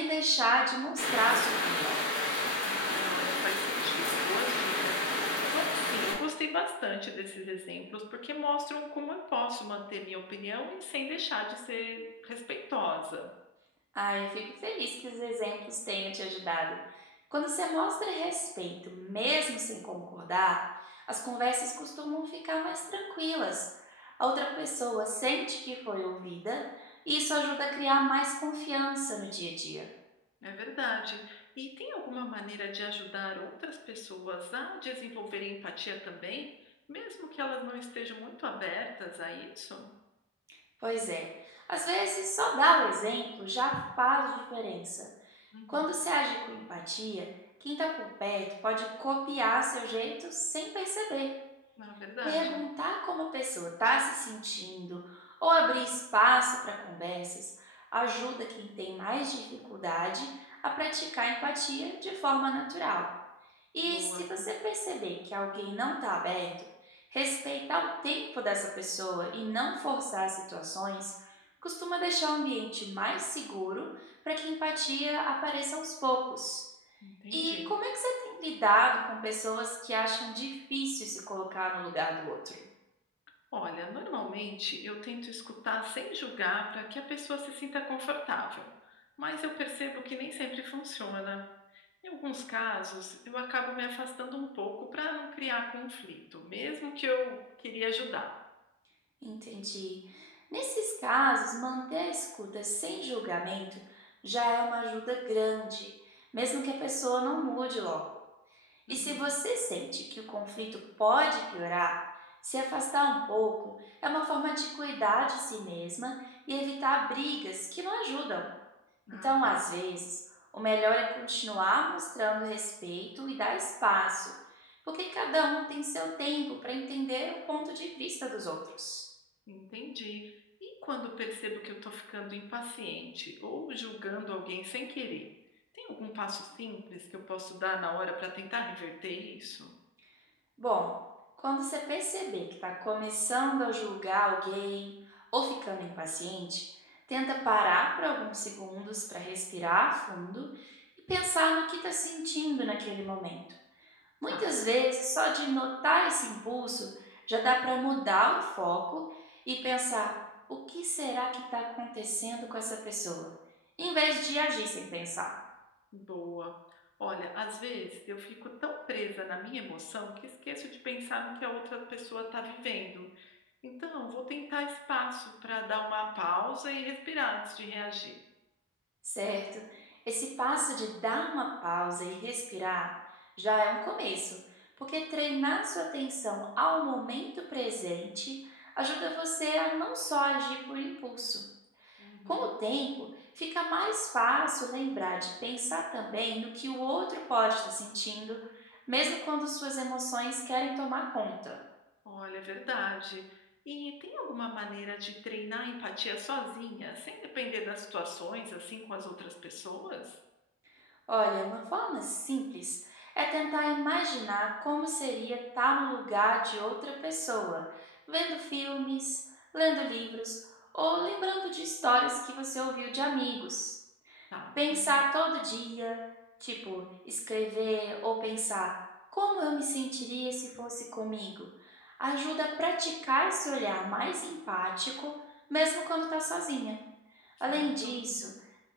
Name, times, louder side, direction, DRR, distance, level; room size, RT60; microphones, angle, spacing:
voice 1, 0.0-2.0 13.9-20.6 20.8-29.9 40.8-45.1 45.7-47.3 47.6-51.3 52.2-63.1 63.7-64.4 64.6-66.5 66.9-71.3 71.6-76.6 77.3-82.6 99.2-108.0 108.9-110.7 111.0-112.0 112.4-113.7 114.0-118.5 119.2-120.0 120.5-124.3 125.0-129.1 140.6-140.9 141.4-146.6 146.9-150.8 151.1-153.4 154.2-160.1 160.5-163.3 163.8-165.4 179.2-182.9 183.4-184.4 184.9-191.4 191.9-201.6 211.1-219.2 219.5-220.4 220.7-223.8 224.1-224.3 224.6-226.0 226.4-228.7 229.2-235.1 235.5-236.8 237.4-238.3, right 1 dB, 15° right, 0 dB, 0.4 m, -32 dB
sound 1, 1.0-6.1, left 2 dB, 45° left, 0.9 m, -31 dB
voice 2, 2.6-13.3 30.4-39.9 45.5-45.9 51.8-52.6 63.9-64.2 77.0-77.7 83.5-91.4 91.7-97.4 97.6-98.3 108.9-109.3 119.1-119.6 129.5-130.3 130.6-135.3 135.7-139.7 154.3-154.5 165.9-166.5 167.0-173.4 173.6-178.2 192.0-192.5 202.1-210.2 224.3-225.0 237.5-237.9 238.2-238.3, left 4 dB, 70° left, 5 dB, 0.3 m, -37 dB
4.8 x 2.3 x 2.2 m, 0.94 s
head